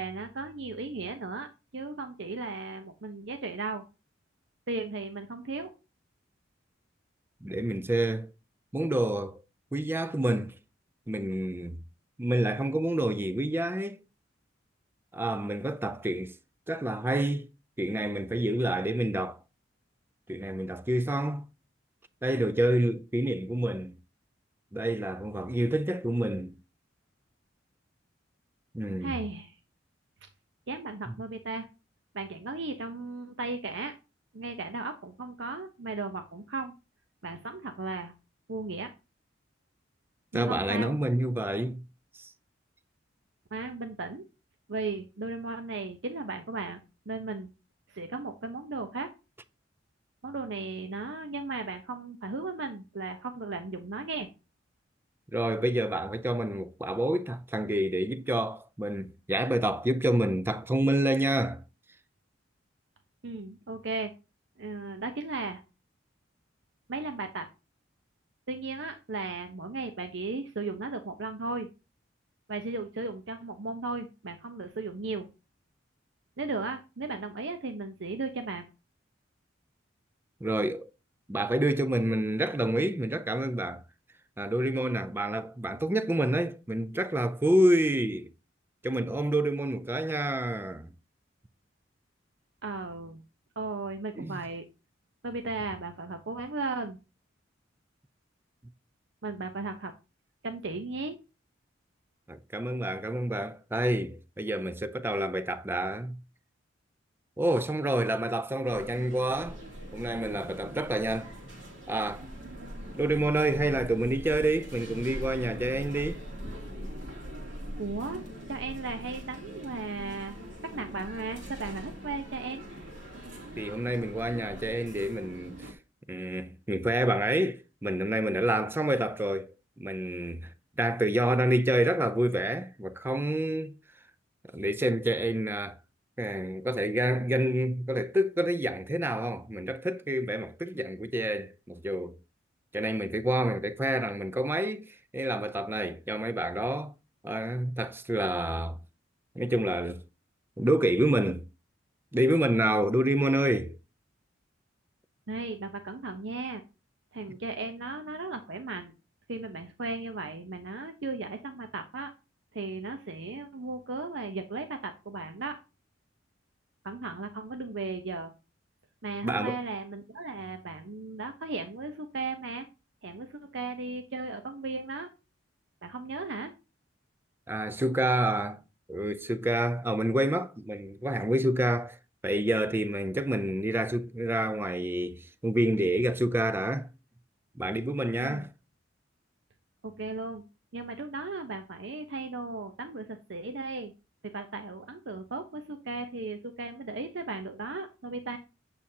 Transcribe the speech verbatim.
nó có nhiều ý nghĩa nữa, chứ không chỉ là một mình giá trị đâu. Tiền thì mình không thiếu. Để mình xem món đồ quý giá của mình, mình mình lại không có món đồ gì quý giá hết. À, mình có tập truyện rất là hay, chuyện này mình phải giữ lại để mình đọc. Chuyện này mình đọc chưa xong. Đây đồ chơi kỷ niệm của mình, đây là con vật yêu thích nhất của mình. Ừ. Hay, chán bạn thật Nobita. Bạn chẳng có gì trong tay cả, ngay cả đầu óc cũng không có, mà đồ vật cũng không. Bạn sống thật là vô nghĩa. Sao bạn lại nói mình như vậy? Mà bình tĩnh, vì Doraemon này chính là bạn của bạn, nên mình sẽ có một cái món đồ khác. Món đồ này nó, nhưng mà bạn không phải hứa với mình là không được lạm dụng nó nghe. Rồi bây giờ bạn phải cho mình một bảo bối thật thần kỳ để giúp cho mình giải bài tập, giúp cho mình thật thông minh lên nha. Ừ, ok. Ờ, đó chính là máy làm bài tập. Tuy nhiên á, là mỗi ngày bạn chỉ sử dụng nó được một lần thôi, và sử dụng sử dụng trong một môn thôi, bạn không được sử dụng nhiều. Nếu được á, nếu bạn đồng ý á, thì mình sẽ đưa cho bạn. Rồi bạn phải đưa cho mình, mình rất đồng ý, mình rất cảm ơn bạn. À, Doraemon à, bạn là bạn tốt nhất của mình đấy, mình rất là vui. Cho mình ôm Doraemon một cái nha. Ờ, ôi mình cũng vậy. Nobita, bạn phải thật cố gắng lên. Mình bạn phải thật thật chăm chỉ nhé. À, cảm ơn bạn, cảm ơn bạn. Đây, bây giờ mình sẽ bắt đầu làm bài tập đã. Ồ, xong rồi, làm bài tập xong rồi, nhanh quá. Hôm nay mình làm bài tập rất là nhanh. À, Doraemon ơi, hay là tụi mình đi chơi đi, mình cùng đi qua nhà cha anh đi. Ủa, cha em là hay đánh và bắt nạt bạn mà, sao bạn lại thích qua cha em? Thì hôm nay mình qua nhà cha anh để mình ừm, mình khoe bạn ấy. Mình hôm nay mình đã làm xong bài tập rồi. Mình đang tự do, đang đi chơi rất là vui vẻ và không để xem cha anh à, à, có thể gan, gan có thể tức, có thể giận thế nào không. Mình rất thích cái vẻ mặt tức giận của cha anh, mặc dù cho nên mình phải qua, mình phải khoe rằng mình có máy để làm bài tập này cho mấy bạn đó. À, thật là nói chung là đố kỵ với mình. Đi với mình nào Doraemon ơi. Này, bạn phải cẩn thận nha. Thằng cha em nó nó rất là khỏe mạnh. Khi mà bạn khoe như vậy mà nó chưa giải xong bài tập á, thì nó sẽ vô cớ là giật lấy bài tập của bạn đó. Cẩn thận là không có đừng về giờ. Mà hôm qua Bạn là mình nhớ là bạn đó có hẹn với Suka mà. Hẹn với Suka đi chơi ở công viên đó. Bạn không nhớ hả? à Suka à, ừ, Suka ờ mình quay mất, mình có hẹn với Suka. Vậy giờ thì mình chắc mình đi ra Su- ra ngoài công viên để gặp Suka đã. Bạn đi với mình Ừ, nhá. ok luôn. Nhưng mà trước đó bạn phải thay đồ tắm rửa sạch sẽ đây. Thì phải tạo ấn tượng tốt với Suka thì Suka mới để ý tới bạn được đó, Nobita.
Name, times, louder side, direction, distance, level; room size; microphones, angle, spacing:
voice 1, 0.0-1.5 1.7-3.8 4.7-5.7 29.0-29.6 30.7-31.7 32.1-33.9 34.3-36.7 37.2-38.1 38.5-38.9 40.3-41.0 43.5-44.2 44.7-46.8 47.1-47.5 47.9-49.1 50.2-54.3 63.2-64.1 64.6-65.6 66.9-67.5 68.5-71.7 72.5-75.3 76.4-78.7 92.6-93.2 93.6-94.7 95.2-97.0 99.2-99.9 100.4-101.2 117.8-118.2 118.5-120.3 120.6-122.6 155.3-156.6 157.1-158.9 159.3-162.1 162.5-165.6 166.8-168.3 169.0-172.7 173.0-175.1 175.8-176.5 188.1-188.5 189.8-190.4 190.7-193.9 194.2-198.4, right 3 dB, 65° right, 0.8 m, -36 dB
voice 2, 7.4-8.3 8.7-9.4 9.7-10.6 11.1-11.8 12.2-14.0 15.1-16.4 16.7-17.5 17.8-19.4 20.3-21.5 22.2-24.0 24.7-26.5 28.7-29.2 31.1-31.2 40.3-41.8 42.2-42.3 55.3-61.6 80.4-80.9 81.3-83.8 84.4-88.3 88.8-90.9 94.2-94.4 102.3-106.2 107.4-109.6 109.9-111.3 111.9-112.2 112.9-116.2 123.6-125.8 126.1-129.5 129.8-130.5 130.8-133.8 134.5-135.8 136.2-142.2 142.7-146.9 147.2-148.8 149.4-150.0 150.6-151.4 152.1-153.8 169.2-169.6 177.5-178.6 178.9-182.0 182.2-186.9 187.6-188.5, right 1 dB, 10° right, 0.4 m, -28 dB
sound 1, 108.6-125.7, equal, 85° right, 2.9 m, -42 dB
8.7 x 7.0 x 2.8 m
head